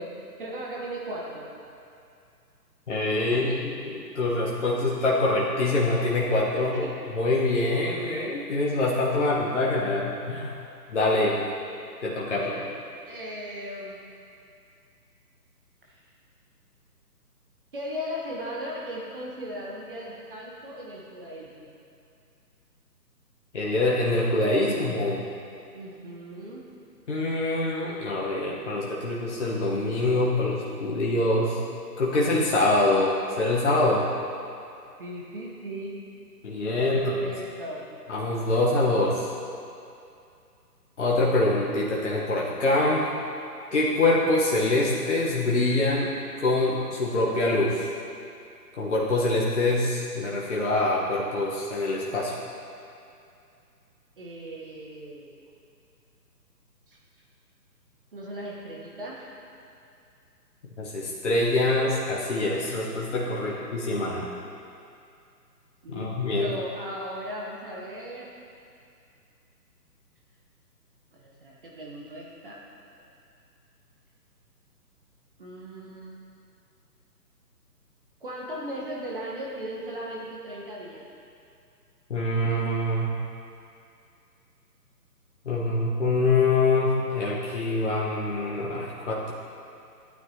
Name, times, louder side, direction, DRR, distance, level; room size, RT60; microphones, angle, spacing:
voice 1, 0.0-1.5 3.3-3.6 6.5-6.9 12.3-12.7 13.1-14.0 15.8-16.0 17.7-21.7 25.7-26.6 35.0-36.0 36.9-37.9 54.2-55.3 56.9-57.0 58.1-59.3 63.3-63.6 64.0-64.1 65.8-68.3 71.2-72.6 75.4-76.1 78.2-81.1, equal, 35° right, -4 dB, 1.2 m, -37 dB
voice 2, 2.9-3.5 3.8-6.9 7.1-10.5 10.9-11.4 12.0-12.4 23.5-25.2 27.1-31.6 32.0-34.1 36.4-37.1 38.1-39.3 41.0-43.1 43.7-46.1 46.4-47.9 48.8-52.4 60.8-64.3 65.9-66.5 82.1-83.2 85.4-89.3, left 2 dB, 45° left, -5 dB, 1.2 m, -25 dB
14.5 x 9.5 x 2.8 m, 2.5 s
figure-of-eight pair, 145°, 49 cm